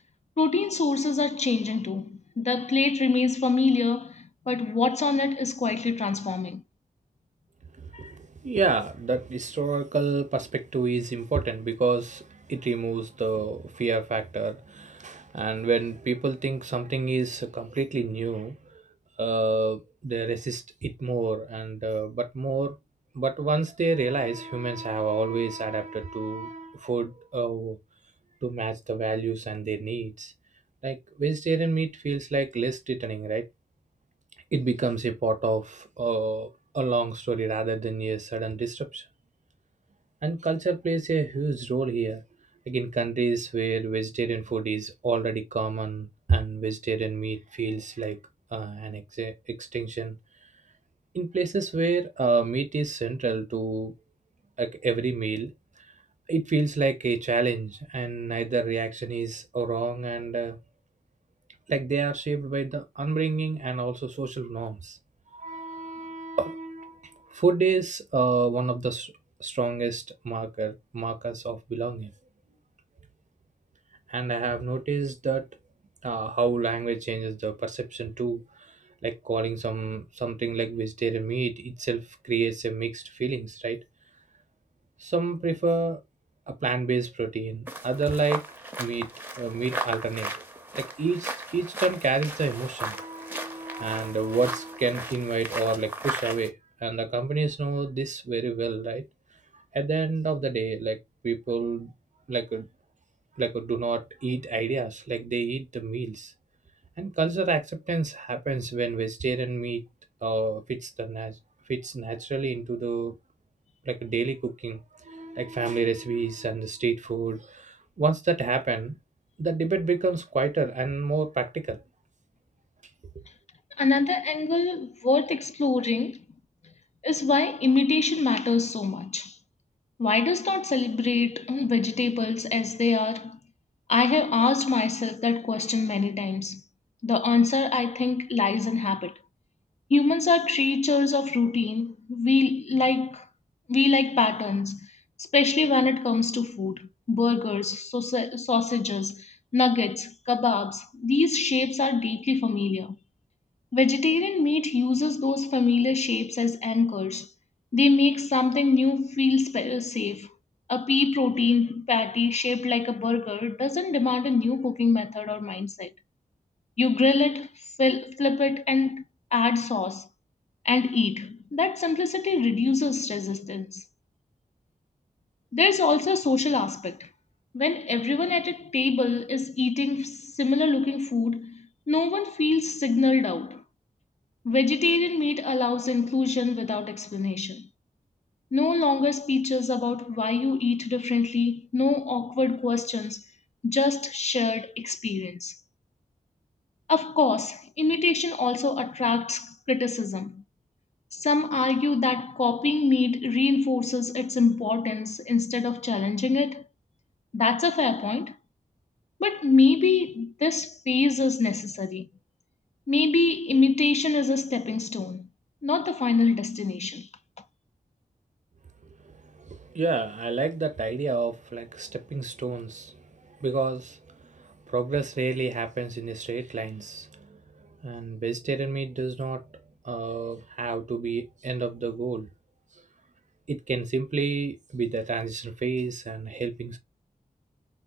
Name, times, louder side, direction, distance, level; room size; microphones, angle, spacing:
voice 1, 0.4-6.6 7.9-8.1 123.8-126.2 127.0-129.4 130.0-133.4 133.9-136.6 137.0-139.1 139.9-143.2 143.7-144.8 145.3-153.0 153.7-157.3 157.7-160.3 160.7-165.9 166.8-167.5 167.8-169.0 169.3-170.1 170.6-173.8 175.5-177.1 177.5-183.6 184.4-187.7 188.5-193.2 193.6-195.6 196.9-200.4 201.1-206.6 207.3-208.3 209.2-212.1 212.9-215.3 215.6-217.1, left 4 dB, 45° left, 0.5 m, -24 dB
voice 2, 7.8-18.7 19.2-22.7 23.1-27.8 28.4-30.3 30.8-33.5 34.5-39.0 40.2-42.2 42.7-48.2 48.5-50.2 51.1-53.9 54.6-55.5 56.3-60.6 61.7-65.0 65.3-69.1 69.4-72.1 74.1-75.5 76.0-78.8 79.0-83.8 85.0-86.0 86.5-88.4 88.8-89.1 89.4-90.4 90.7-96.5 96.8-99.1 99.7-101.0 101.2-101.9 102.3-102.7 103.3-106.3 107.0-109.8 110.2-111.4 111.7-113.2 113.8-118.9 119.4-121.8 219.0-223.0 223.4-229.5 229.8-232.3 233.5-236.8, right 4 dB, 50° right, 0.7 m, -29 dB
Going on a forest road gravel and grass, 87.7-96.5, right 1 dB, 10° right, 0.7 m, -36 dB
4.5 x 2.0 x 2.5 m
cardioid pair, 50°, 16 cm